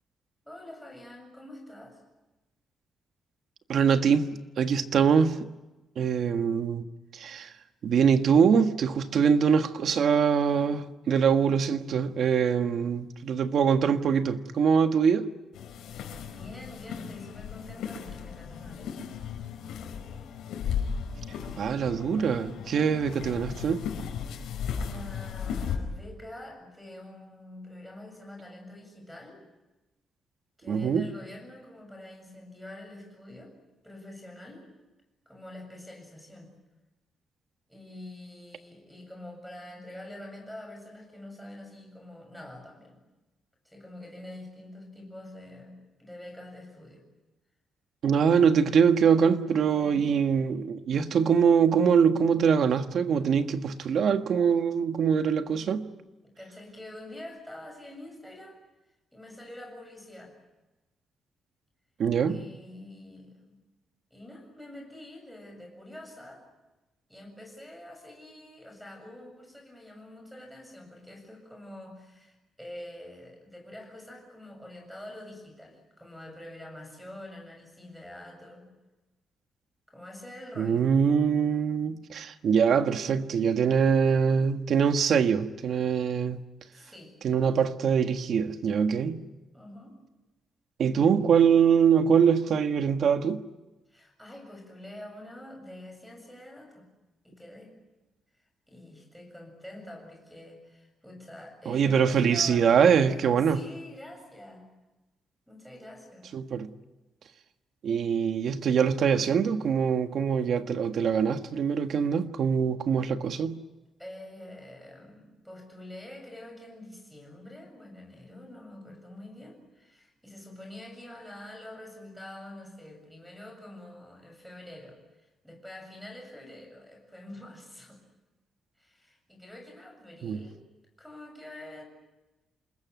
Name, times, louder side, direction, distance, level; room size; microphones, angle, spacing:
voice 1, 0.4-2.0 16.3-19.1 22.7-23.1 24.7-29.4 30.6-33.6 33.8-34.7 35.3-36.5 37.7-43.0 43.6-47.0 49.7-50.2 56.2-58.6 59.1-60.3 62.3-63.6 64.1-66.4 67.1-78.7 79.9-80.9 86.7-87.2 89.5-89.9 93.9-96.9 97.2-97.7 98.7-104.7 105.5-106.3 114.0-128.0 128.8-130.7 131.0-131.8, left 1 dB, ahead, 7.4 m, -46 dB
voice 2, 3.7-5.5 5.9-6.8 7.1-7.5 7.8-15.3 21.6-23.8 30.7-31.1 48.0-55.9 62.0-62.5 80.6-86.4 87.2-89.2 90.8-93.4 101.6-103.6 106.3-106.7 107.8-113.6 130.2-130.4, right 7 dB, 55° right, 1.5 m, -23 dB
sound 1, 15.5-25.8, left 7 dB, 90° left, 5.0 m, -36 dB
28.5 x 21.0 x 9.5 m
cardioid pair, 145°, 0 cm